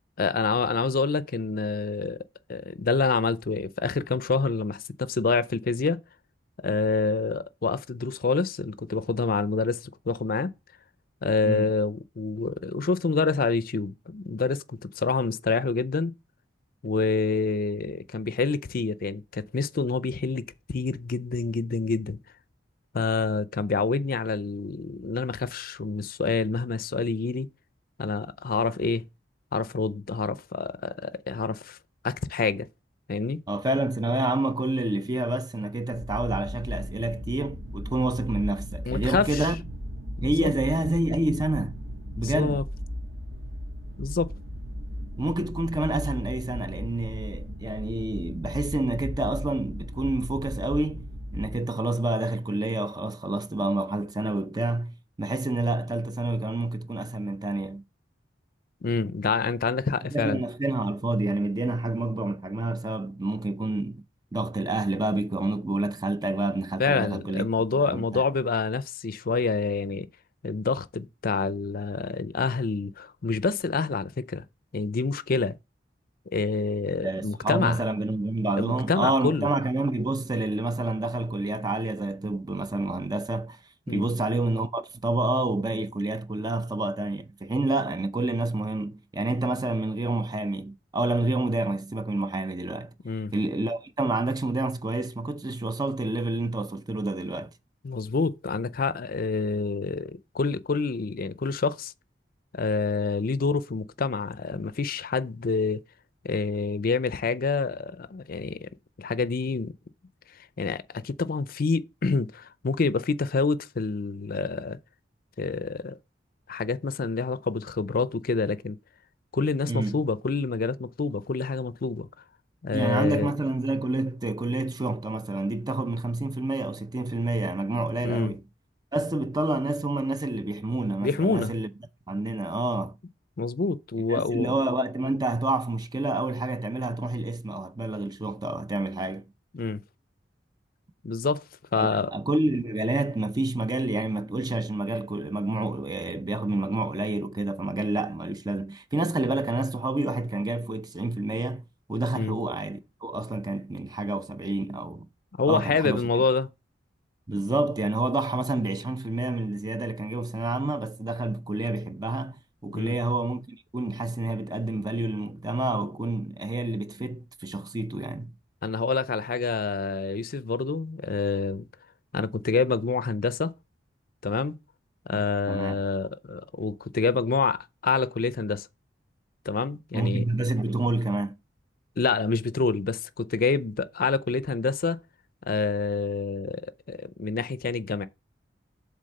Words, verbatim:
آه، انا عاو- انا عاوز اقول لك ان آه، آه، ده اللي انا عملته يعني في اخر كام شهر لما حسيت نفسي ضايع في الفيزياء. آه، وقفت الدروس خالص اللي كنت باخدها مع المدرس اللي كنت باخد معاه. مم. آه، و- وشفت مدرس على اليوتيوب، مدرس كنت بصراحة مستريح له جدا، وكان بيحل كتير. يعني كانت ميزته ان هو بيحل كتير جدا جدا جدا. فكان بيعودني على ال... ان انا ما اخافش من السؤال مهما السؤال يجيلي. انا هعرف ايه، هعرف ارد، هعرف آه، هعرف اكتب حاجة. فاهمني؟ اه فعلا ثانوية عامة كل اللي فيها بس انك انت تتعود على شكل اسئلة كتير وتكون واثق من نفسك، وما غير كده تخافش. هي بالظبط. زيها زي اي سنة بجد. بالظبط. بالظبط. وممكن تكون كمان اسهل من اي سنة، لان يعني بحس انك انت اصلا بتكون مفوكس قوي انك انت خلاص بقى داخل كلية وخلاص خلصت بقى مرحلة ثانوي بتاع. بحس ان لا، تالتة ثانوي كمان ممكن تكون اسهل من تانية. امم ده انت عندك حق احنا فعلا. نفخينها على الفاضي، يعني مدينا حجم اكبر من حجمها بسبب ممكن يكون ضغط الاهل بقى، بيقارنوك بولاد خالتك بقى، ابن خالتك فعلا دخل كليه الموضوع كذا الموضوع وبتاع. بيبقى نفسي شوية يعني. الضغط بتاع ال- الأهل، ومش بس الأهل على فكرة، يعني دي مشكلة. آه، الصحاب المجتمع. مثلا بينهم وبين بعضهم، المجتمع اه كله. المجتمع كمان بيبص للي مثلا دخل كليات عاليه زي طب مثلا وهندسه، مم. بيبص عليهم ان هم في طبقه وباقي الكليات كلها في طبقه تانية، في حين لا، ان كل الناس مهم. يعني انت مثلا من غير محامي او لا من غير مدرس، سيبك من المحامي دلوقتي، في مم. ال- لو انت ما عندكش مدرس كويس ما كنتش وصلت للليفل اللي انت وصلت له ده دلوقتي. مظبوط، عندك حق. آه، كل كل يعني كل شخص آه، ليه دوره في المجتمع. آه، مفيش حد آه، بيعمل حاجة آه، يعني الحاجة دي. يعني أكيد طبعا في ممكن يبقى في تفاوت في ال في حاجات مثلا ليها علاقة بالخبرات وكده، لكن كل الناس مطلوبة، كل المجالات مطلوبة، كل حاجة مطلوبة. يعني عندك آه. مثلا زي كلية كلية شرطة مثلا، دي بتاخد من خمسين في المية أو ستين في المية، يعني مجموع قليل امم قوي، بس بتطلع ناس هم الناس اللي بيحمونا، مثلا الناس بيحمونا. اللي بتدافع عننا. اه مظبوط. و... الناس اللي و... هو وقت ما انت هتقع في مشكلة أول حاجة تعملها هتروح القسم أو هتبلغ الشرطة أو هتعمل حاجة. مم. بالظبط. ف لا، كل المجالات مفيش مجال، يعني ما تقولش عشان مجال كل مجموعه آه، بياخد من مجموع قليل وكده فمجال لا ملوش لازمة. في ناس خلي بالك، انا ناس صحابي واحد كان جايب فوق تسعين في المية ودخل مم. حقوق عادي، هو اصلا كانت من حاجة و70 او هو اه كانت حاجة حابب الموضوع و70. ده. بالظبط، يعني هو ضحى مثلا ب عشرين في المية من الزيادة اللي كان جايبه في ثانوية عامة، بس دخل بكلية بيحبها، مم. وكلية هو ممكن يكون حاسس إن هي بتقدم فاليو للمجتمع ويكون هي اللي بتفت في شخصيته يعني. أنا هقول لك على حاجة يا يوسف برضو. آه. أنا كنت جايب مجموعة هندسة. تمام. تمام. آه. وكنت جايب مجموعة أعلى كلية هندسة. تمام ممكن يعني. هندسة بترول كمان. لا لا، مش بترول، بس كنت جايب اعلى كلية هندسة. آه، من ناحية يعني الجامعة.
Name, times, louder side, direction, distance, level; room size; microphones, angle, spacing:
voice 1, 0.2-2.2 2.5-6.0 6.6-10.5 11.2-16.1 16.8-22.2 22.9-27.5 28.0-29.0 29.5-31.8 32.0-32.7 33.1-33.4 38.9-39.5 40.2-40.5 42.2-42.6 44.0-44.3 58.8-60.4 66.8-70.1 70.4-74.4 74.7-75.6 76.3-77.8 78.6-79.5 83.9-84.1 93.0-93.3 97.8-101.9 102.5-105.8 106.2-108.7 109.0-109.7 110.6-114.8 115.4-116.0 116.5-118.8 119.3-122.1 122.6-123.3 128.0-128.3 131.0-131.5 133.4-134.5 139.5-139.8 141.0-141.4 141.7-142.1 152.1-152.4 155.4-156.5 162.7-162.9 168.6-171.7 172.1-173.5 174.2-174.5 175.1-178.7 179.5-180.2 182.0-185.0 185.4-188.1, left 4 dB, 55° left, 0.5 m, -27 dB
voice 2, 33.5-39.6 40.2-41.8 42.2-42.6 45.2-51.1 51.3-57.8 60.1-64.0 64.3-67.4 67.8-68.0 77.0-83.6 83.9-92.9 93.3-97.5 119.7-120.0 122.7-128.4 128.9-131.7 132.1-132.9 134.1-139.2 141.8-155.1 155.5-156.0 157.3-168.3 175.1-175.2 175.5-175.8 179.9-181.3, right 2 dB, 20° right, 0.6 m, -28 dB
Low Rumble loop cut, 35.9-51.6, equal, 80° right, 1.5 m, -36 dB
7.7 x 3.6 x 6.5 m
head